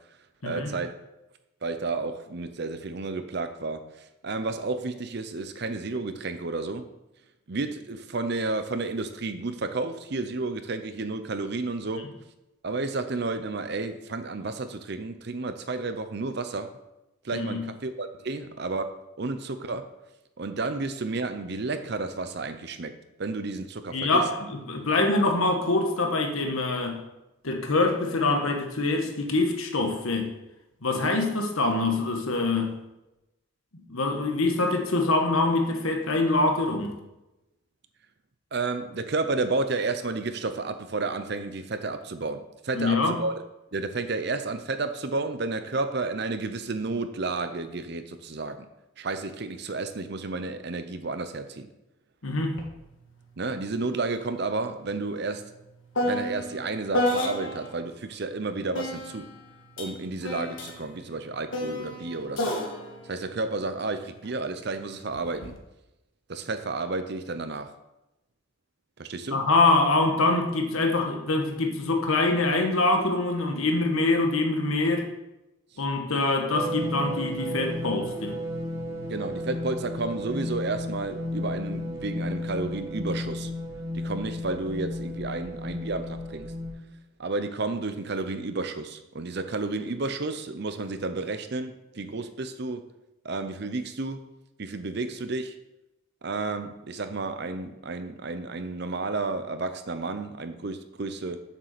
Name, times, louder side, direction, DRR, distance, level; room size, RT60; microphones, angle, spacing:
voice 1, 0.4-0.9 1.6-6.9 7.5-12.1 12.6-16.7 17.2-18.9 19.2-19.9 20.4-22.9 23.2-24.2 30.9-31.2 38.5-43.4 43.7-48.7 49.0-51.7 53.4-55.5 56.0-59.3 59.8-62.6 63.0-65.6 66.3-67.7 69.0-69.4 79.1-83.5 83.9-86.5 87.2-92.8 93.2-94.3 94.6-95.6 96.2-101.4, right 3 dB, 50° right, 9 dB, 0.6 m, -31 dB
voice 2, 17.3-17.6 23.9-27.0 27.4-30.3 30.8-32.7 33.9-36.9 42.7-43.2 52.2-52.6 69.3-75.1 75.8-78.3, left 2 dB, 85° left, 3 dB, 1.3 m, -24 dB
sound 1, 52.6-52.7 53.1-57.8 58.7-64.3 65.1-65.6, left 1 dB, 65° left, 1.5 m, -32 dB
sound 2, 76.5-86.7, left 1 dB, 20° right, 2.5 m, -33 dB
7.4 x 6.6 x 6.7 m, 0.95 s
head